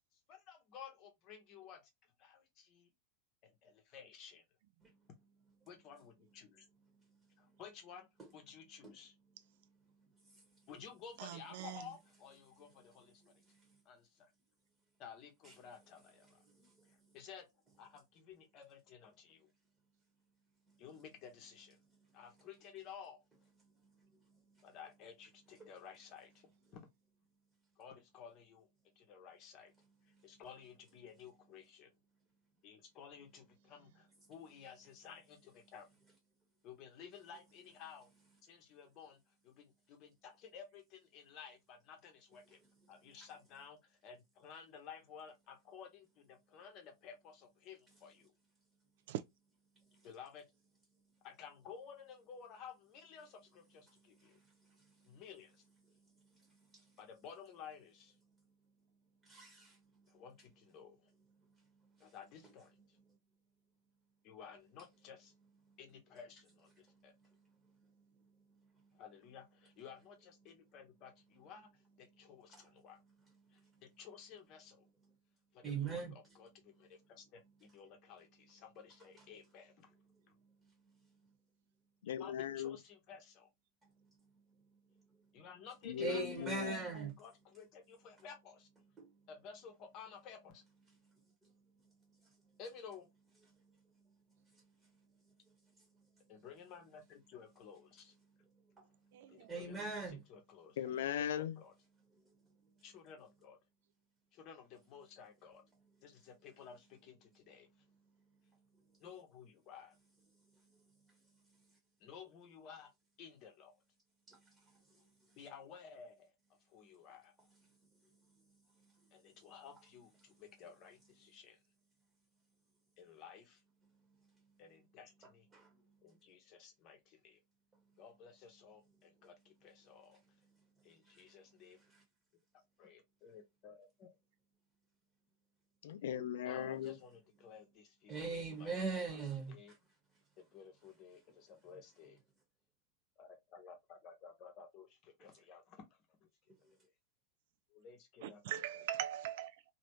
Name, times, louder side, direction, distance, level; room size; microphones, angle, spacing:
voice 1, 0.3-1.9 2.2-2.9 3.4-4.4 5.7-6.7 7.4-9.1 10.7-13.2 13.8-14.3 15.0-16.4 16.9-17.5 17.8-19.5 20.8-21.8 22.1-23.2 24.6-26.9 27.8-28.7 29.0-29.7 30.2-31.9 32.6-35.9 36.6-38.1 38.4-42.6 42.9-48.3 50.0-50.5 51.2-54.4 55.1-55.6 57.0-58.1 60.1-61.0 62.0-63.0 64.2-65.3 65.8-67.1 69.0-71.7 72.0-73.0 73.5-74.9 75.5-79.9 82.2-83.5 85.3-86.9 87.2-88.7 89.3-90.6 92.6-93.1 96.3-98.1 99.3-100.8 101.3-101.7 102.8-103.6 104.3-105.6 106.0-107.7 109.0-110.0 112.0-112.9 113.2-113.7 115.4-116.3 116.7-117.3 119.1-121.6 123.0-123.6 124.6-125.5 126.0-127.4 128.0-130.2 130.8-131.8 132.8-134.2 136.4-139.2 139.5-139.8 140.4-142.2 143.2-145.8 146.2-146.3 147.7-148.6, left 7 dB, 40° left, 1.0 m, -55 dB
voice 2, 11.2-11.9 49.1-49.2 86.6-87.1 99.1-99.5 148.2-149.7, right 12 dB, 55° right, 0.4 m, -42 dB
voice 3, 54.2-54.8 56.7-56.9 59.2-59.8 62.0-62.1 72.5-72.7 75.6-76.2 86.0-87.1 89.0-89.1 91.4-91.5 98.8-98.9 99.5-100.2 114.3-114.5 114.9-115.1 125.5-125.7 131.0-131.1 131.9-132.0 138.1-139.6 146.6-146.7, right 4 dB, 15° right, 1.2 m, -42 dB
voice 4, 82.0-82.8 85.8-86.8 100.8-101.6 135.8-137.0, left 9 dB, 60° left, 0.5 m, -38 dB
3.0 x 2.8 x 3.0 m
figure-of-eight pair, 90°, 0 cm